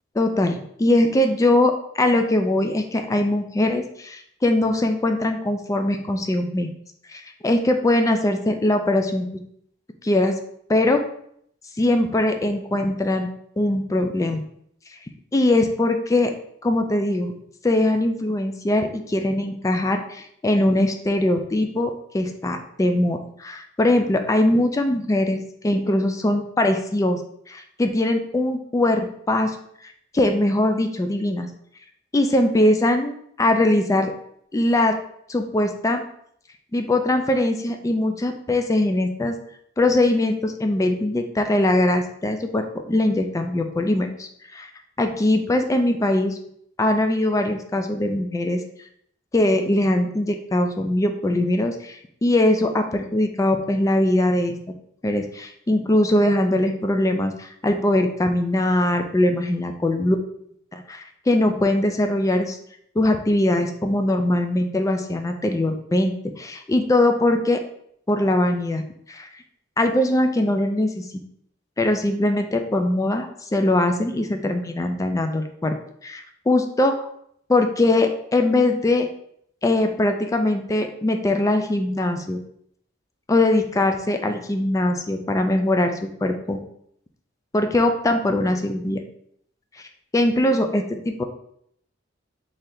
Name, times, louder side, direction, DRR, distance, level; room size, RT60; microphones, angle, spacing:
voice 1, 0.2-6.7 7.1-9.3 10.0-10.4 10.7-11.0 11.8-13.3 13.6-14.4 15.3-16.3 16.6-17.3 17.6-27.2 27.5-29.6 30.1-31.5 32.1-34.1 34.5-35.0 35.3-36.0 36.7-39.4 39.8-44.7 45.0-46.4 46.8-48.6 49.3-54.6 55.0-60.2 60.7-62.6 63.0-67.6 68.1-68.8 69.1-69.3 69.8-71.0 71.8-73.3 73.5-75.8 76.0-77.1 77.5-79.1 79.6-82.4 83.3-86.6 87.5-89.0 90.1-91.2, left 1 dB, 15° left, 6 dB, 0.3 m, -21 dB
3.2 x 2.7 x 3.8 m, 0.69 s
head